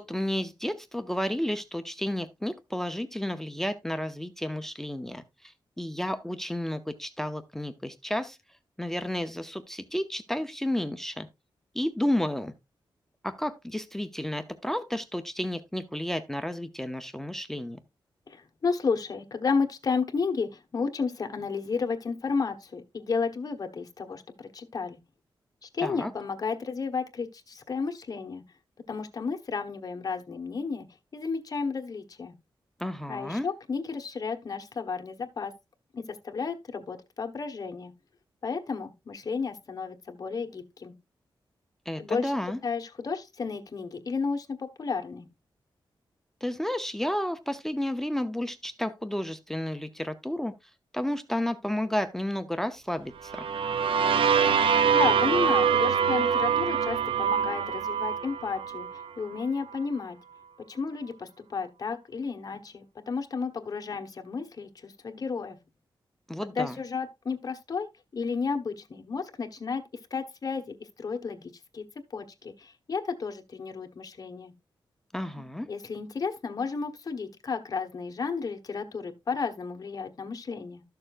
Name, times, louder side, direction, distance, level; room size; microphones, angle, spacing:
voice 1, 0.0-8.4 8.8-11.3 11.7-12.5 13.2-17.8 25.8-26.1 32.8-33.5 41.9-42.6 46.4-50.6 50.9-53.5 66.3-66.8 75.1-75.7, left 1 dB, 5° left, 0.6 m, -32 dB
voice 2, 18.3-25.0 25.6-28.4 28.9-30.9 31.1-32.4 33.1-35.5 35.9-37.9 38.4-40.9 42.0-42.3 42.6-45.3 54.4-60.2 60.7-65.6 66.4-71.8 72.1-74.5 75.4-80.8, left 5 dB, 45° left, 1.3 m, -32 dB
sound 1, 53.2-59.1, right 7 dB, 80° right, 0.7 m, -24 dB
13.0 x 6.7 x 2.5 m
wide cardioid pair, 140°, 9 cm